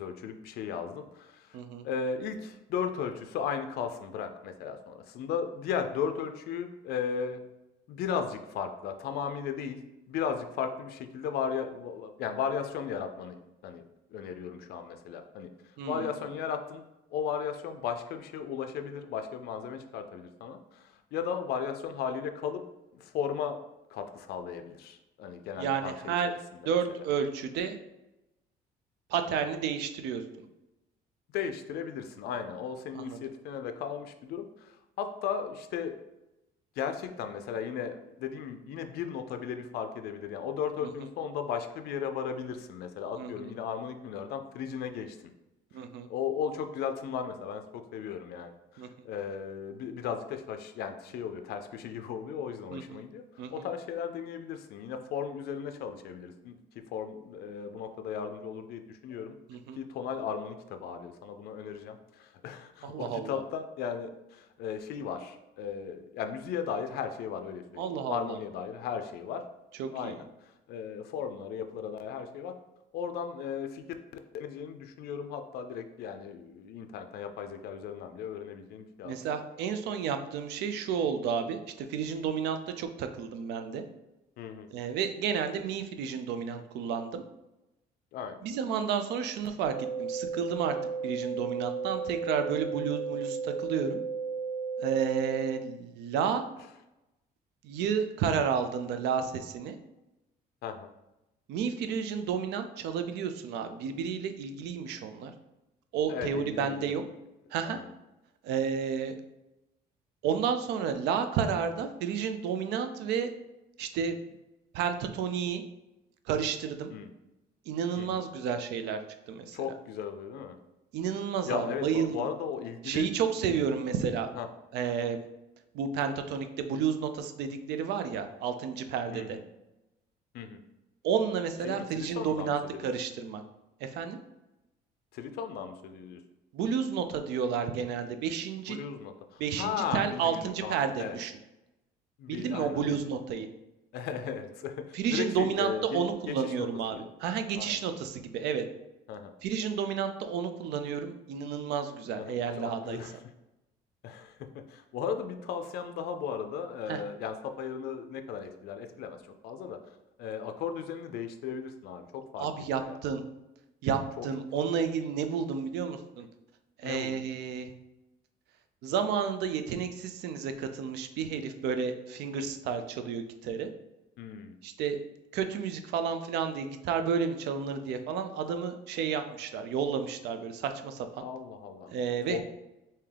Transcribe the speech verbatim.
ölçülük bir şey yazdım. Hı hı. Ee, ilk dört ölçüsü aynı kalsın, bırak mesela sonrasında. Diğer dört ölçüyü e, birazcık farklı, tamamıyla değil, birazcık farklı bir şekilde varya, yani varyasyon yaratmanı hani öneriyorum şu an mesela. Hani hı. varyasyon yarattın, o varyasyon başka bir şeye ulaşabilir, başka bir malzeme çıkartabilir sana. Ya da varyasyon haliyle kalıp forma katkı sağlayabilir. Hani genel yani her dört mesela. Ölçüde paterni değiştiriyorsun. Değiştirebilirsin aynen. O senin Anladım. inisiyatifine de kalmış bir durum. Hatta işte gerçekten mesela yine dediğim gibi yine bir nota bile bir fark edebilir. Yani o dört ölçünün sonunda başka bir yere varabilirsin mesela. Atıyorum yine armonik minörden frigine geçtin. O, o çok güzel tınlar mesela, ben çok seviyorum yani. ee, birazcık da şaş, yani şey oluyor, ters köşe gibi oluyor, o yüzden hoşuma gidiyor. O tarz şeyler deneyebilirsin, yine form üzerine çalışabilirsin ki form e, bu noktada yardımcı olur diye düşünüyorum. Ki tonal armoni kitabı abi, sana bunu önereceğim. Allah Allah. Kitapta yani e, şey var, e, yani müziğe dair her şey var, öyle söyleyeyim. Allah Allah. Armoniye dair her şey var. Çok Aynen. iyi. E, formlara, yapılara dair her şey var. Oradan e, fikir edeceğini düşünüyorum, hatta direkt yani internetten yapay zeka üzerinden bile öğrenebileceğim bir şey. Mesela en son yaptığım şey şu oldu abi, işte Phrygian dominantta çok takıldım ben de. Hı hı. E, ve genelde Mi Phrygian dominant kullandım. Evet. Bir zamandan sonra şunu fark ettim, sıkıldım artık Phrygian dominanttan, tekrar böyle blues blues takılıyorum. E, La'yı karar aldığında La sesini. Hı hı. Mi Phrygian dominant çalabiliyorsun abi. Birbiriyle ilgiliymiş onlar. O evet, teori bende yok. ee, ondan sonra La kararda Phrygian dominant ve işte pentatoniği karıştırdım. Hmm. İnanılmaz hmm. güzel şeyler çıktı mesela. Çok güzel oluyor değil mi? İnanılmaz ya abi. Evet, bayıldım. Bu arada o ilgili... Şeyi çok seviyorum mesela. Ee, bu pentatonikte blues notası dedikleri var ya altıncı perdede. Hmm. Hmm. Onunla mesela Phrygian dominantı karıştırmak. Efendim? Triton'dan mı söylüyorsun? Blues nota diyorlar genelde. Beşinci, beşinci ha, tel altıncı perde evet. düşün. Bildin mi o blues notayı? Evet. Phrygian dominantta şey, onu kullanıyorum abi. Ha geçiş notası gibi evet. Phrygian dominantta onu kullanıyorum. İnanılmaz güzel eğer La'daysan. Bu arada bir tavsiyem daha bu arada, ee, yani stop ayarını ne kadar etkiler, etkilemez çok fazla da e, akor düzenini değiştirebilirsin abi, çok farklı. Abi yaptım, yaptım. Çok... Onunla ilgili ne buldum biliyor musun? Ee, zamanında Yeteneksizsiniz'e katılmış bir herif böyle fingerstyle çalıyor gitarı. Hmm. İşte kötü müzik falan filan diye, gitar böyle mi çalınır diye falan adamı şey yapmışlar, yollamışlar böyle saçma sapan. Allah Allah. Ee, ve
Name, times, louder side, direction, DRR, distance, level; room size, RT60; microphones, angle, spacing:
voice 1, 0.0-1.6 1.8-7.4 7.9-9.8 10.1-13.4 13.6-13.8 14.1-15.5 15.9-16.8 17.1-22.6 22.9-23.6 23.9-26.8 31.3-36.0 36.8-45.2 46.1-53.2 53.5-56.6 56.9-59.3 59.8-69.4 69.9-72.5 72.9-73.8 74.3-79.1 84.4-84.7 88.1-88.4 100.6-100.9 106.1-106.9 107.6-107.9 116.9-117.1 118.0-118.2 119.5-120.6 121.5-123.2 123.4-123.6 124.4-124.5 129.1-129.4 130.3-130.6 131.6-132.9 135.1-136.2 138.2-138.3 138.7-141.2 142.2-143.0 143.9-147.1 147.5-147.8 149.1-149.3 152.2-153.1 154.0-159.2 159.4-159.8 160.2-163.0 164.2-164.3 164.5-164.7 166.8-167.2 174.2-174.5 181.2-181.9 182.3-182.4, left 7 dB, 70° left, 7 dB, 0.4 m, -36 dB
voice 2, 1.5-1.9 15.8-16.1 25.6-26.3 26.6-27.8 29.1-30.2 33.0-33.2 40.8-40.9 43.2-43.5 45.7-46.1 48.8-48.9 52.7-52.8 53.4-53.7 59.5-59.8 62.8-63.4 67.8-68.4 69.8-70.1 79.0-83.8 84.7-87.2 88.4-90.8 91.0-94.0 94.8-96.4 97.6-99.8 101.5-105.3 105.9-107.0 107.5-107.8 108.4-109.1 110.2-113.3 113.8-114.1 114.7-115.6 116.3-116.9 117.7-119.0 119.3-119.7 120.9-122.2 122.8-124.3 124.7-125.2 125.7-129.4 131.0-133.4 133.8-134.2 136.5-138.8 139.4-141.3 142.3-143.5 144.9-148.6 149.4-153.0 156.9-157.0 162.4-163.2 163.8-166.3 166.8-167.7 168.8-173.7 174.6-175.0 175.3-181.2 181.9-182.4, right 7 dB, 80° right, 8 dB, 0.4 m, -31 dB
sound 1, 89.6-95.6, right 5 dB, 60° right, 1.0 m, -34 dB
3.5 x 2.7 x 3.3 m, 0.94 s
cardioid pair, 110°, 17 cm